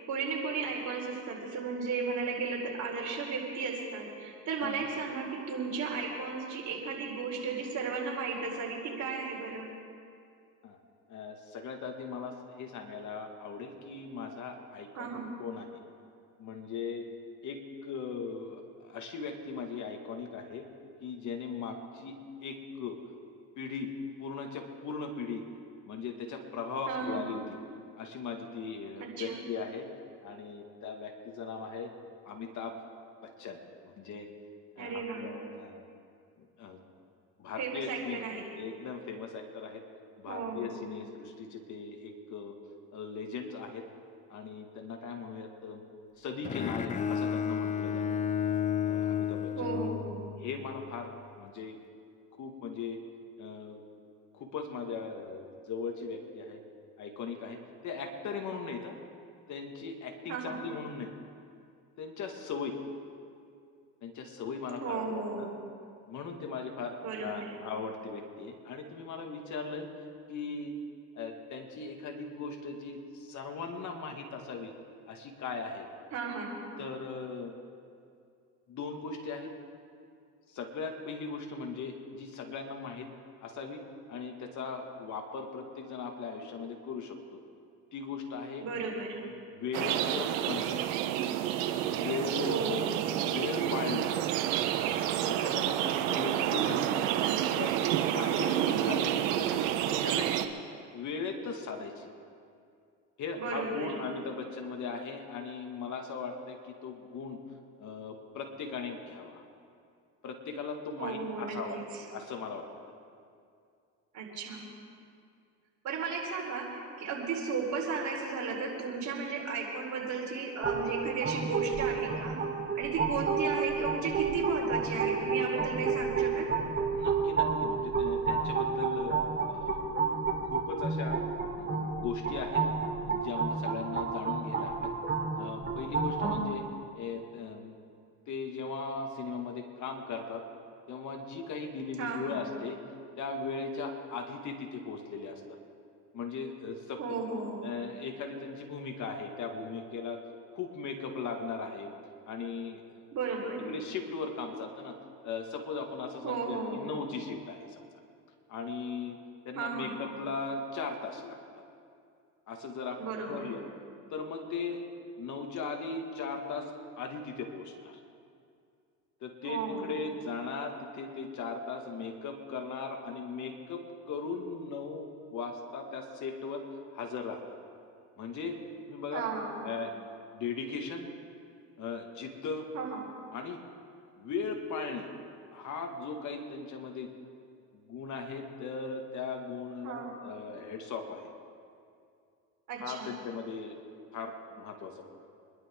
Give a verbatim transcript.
कोणी ना कोणी आयकॉन्स असतात. जसं म्हणजे म्हणायला गेलं तर आदर्श व्यक्ती असतात. तर मला एक हं. सांगा, की तुमच्या आयकॉन्सची एखादी गोष्ट जी सर्वांना माहीत असावी ती काय आहे बरं? हां. अ, सगळ्यात आधी मला स हे सांगायला आवडेल, की माझा हां, आयकॉनिक हां. कोण आहे? म्हणजे एक अ, अशी व्यक्ती माझी आयकॉनिक आहे, की ज्याने मागची एक अ, पिढी पूर्णच्या पूर्ण पिढी म्हणजे त्याच्या हां, प्रभावाखाली आली हां. होती. अशी माझी ती अ, अच्छा. व्यक्ती आहे आणि त्या व्यक्तीचं नाव आहे अमिताभ बच्चन. म्हणजे अ, अरे वाह! आपलं अ, अ, भारतीय फेमस सिने ॲक्टर आहे. एकदम फेमस ॲक्टर आहेत. हो, भारतीय हो. सिनेसृष्टीचे ते एक अ, लेजेंड्स आहेत आणि त्यांना काय म्हणूयात अ, सदीचे नायक असं त्यांना म्हटलं जातं. अ, अमिताभ हो, बच्चन. हो, हो. हे मला फार म्हणजे खूप म्हणजे अ, खूपच माझ्या अ, जवळची व्यक्ती आहे, आयकॉनिक आहे. ते ॲक्टर आहे म्हणून नाहीत हां. त्यांची ॲक्टिंग हां, चांगली हां. म्हणून नाही. त्यांच्या सवयी त्यांच्या सवयी मला हो, फार आवडतात. हो. म्हणून ते माझे फार अ, बरोबर. आवडती व्यक्ती आहे आणि तुम्ही मला विचारलं, की अ, त्यांची एखादी गोष्ट जी सर्वांना माहीत असावी, अशी काय आहे? हां, हां. तर अ, दोन गोष्टी आहेत. सगळ्यात पहिली गोष्ट म्हणजे जी सगळ्यांना माहीत असावी आणि त्याचा वापर प्रत्येक जण आपल्या आयुष्यामध्ये करू शकतो. ती गोष्ट आहे बरोबर. वेळेचं संतुलन. वेळेचं हो, संतुलन. हो. वेळ पाळणे. हे ही जी गोष्ट आहे, ती वेळेतच साधायची. हे हा गुण बरोबर. अमिताभ बच्चनमध्ये आहे आणि मला असं वाटतं, की तो गुण अ, प्रत्येकाने घ्यावा. प्रत्येकाला तो हो, माहीत हो. असावा, नक्कीच. असं मला वाटतं. अच्छा. बरं मला एक सांगा, की अगदी सोपं सांगायचं झालं तर तुमच्या म्हणजे आयकॉनबद्दलची अ, म्हणजे एखादी अशी गोष्ट आहे का? आणि ती कोणती आहे किंवा म्हणजे किती महत्त्वाची आहे? तुम्ही याबद्दल काही सांगू शकाल? नक्की, नक्की. म्हणजे त्या त्यांच्याबद्दल अ, खूपच अशा अ, गोष्टी आहेत, ज्या सगळ्यांना जाणून घ्यायला हव्यात. अ, पहिली गोष्ट म्हणजे ए अ, ते जेव्हा सिनेमामध्ये काम करतात, तेव्हा जी काही दिलेली हां, वेळ हां. असते, त्या वेळेच्या आधी ते तिथे पोहोचलेले असतात. म्हणजे हो, सपोज हो. एखादी त्यांची भूमिका आहे, त्या भूमिकेला खूप मेकअप लागणार आहे आणि अ, बरोबर. तिकडे शिफ्टवर काम चालतं ना. सपोज आपण असं हो, समजूयात, हो, की हो. नऊ ची शिफ्ट आहे समजा आणि त्यांना हां, हां. मेकअपला चार तास लागतात. असं जर आपण बरोबर. धरलं, तर मग ते नऊच्या आधी चार तास आधी तिथे पोहोचणार. तर ते हो, तिकडे हो. जाणार, तिथे ते चार तास मेकअप करणार आणि मेकअप करून नऊ वाजता त्या सेटवर हजर राहतात. म्हणजे तुम्ही बघा हां, हां. अ, डेडिकेशन, जिद्द हां, हां. आणि वेळ पाळणे हा जो काही त्यांच्यामध्ये गुण आहे, तर त्या गुणाला हां. अ, हेट्स ऑफ आहे. हा अच्छा. त्यांच्यामध्ये फार महत्वाचा गुण आहे.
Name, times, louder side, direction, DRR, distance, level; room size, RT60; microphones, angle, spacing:
voice 1, 0.1-9.7 15.0-15.3 26.9-27.3 29.0-29.4 34.8-35.3 37.6-38.4 40.3-40.8 49.6-50.3 60.3-60.6 64.8-65.6 67.0-67.5 76.1-76.6 88.6-89.2 92.4-93.0 103.3-104.0 111.0-111.8 114.1-114.6 115.8-122.4 122.7-126.5 142.0-142.4 147.0-147.7 153.1-153.7 156.2-156.9 159.6-160.0 163.0-163.5 169.4-169.9 179.1-179.7 182.7-183.0 189.8-190.1 192.7-193.2, right 4 dB, 50° right, -2 dB, 4.3 m, -35 dB
voice 2, 11.1-15.1 15.4-15.7 16.4-17.1 17.4-20.7 21.0-23.0 23.6-23.9 24.2-25.4 25.8-27.6 27.9-29.9 30.2-31.9 32.2-32.7 33.2-33.6 33.8-34.3 34.8-35.8 36.4-36.8 37.4-39.8 40.2-42.6 42.9-43.8 44.3-45.8 46.2-48.2 48.8-49.8 50.4-51.8 52.4-53.0 53.4-53.8 54.3-56.6 57.0-58.9 59.5-61.1 62.0-62.8 64.0-65.5 66.1-69.9 70.3-70.8 71.1-74.7 75.1-75.9 76.8-77.5 78.7-79.5 80.5-83.1 83.4-83.8 84.1-87.4 87.9-88.7 89.2-90.8 91.8-92.6 93.3-94.1 95.0-96.8 97.6-99.6 100.0-100.5 100.9-102.1 103.2-107.4 107.8-109.4 110.2-112.7 122.8-122.9 126.9-129.2 129.5-129.9 130.4-131.2 131.6-132.6 133.1-134.9 135.4-136.6 137.0-137.8 138.3-140.4 140.9-142.8 143.2-145.4 146.1-147.0 147.6-150.2 150.5-151.9 152.3-153.0 153.7-154.9 155.2-157.9 158.5-159.2 159.4-161.6 162.5-163.0 163.3-163.6 164.1-164.8 165.2-168.0 169.2-176.6 176.9-177.6 178.2-178.6 178.9-179.3 179.6-179.9 180.3-181.1 181.8-182.7 183.3-183.6 184.2-185.1 185.5-187.2 187.7-191.3 192.8-193.8 194.1-195.0, left 5 dB, 50° left, 4 dB, 2.1 m, -38 dB
Bowed string instrument, 46.4-50.7, left 8 dB, 20° left, 0.4 m, -32 dB
sound 1, 89.7-100.5, right 11 dB, 75° right, 1.1 m, -29 dB
sound 2, 120.6-136.4, right 5 dB, 30° right, 4.0 m, -31 dB
25.5 x 11.5 x 3.8 m, 2.3 s
supercardioid pair, 90°, 37 cm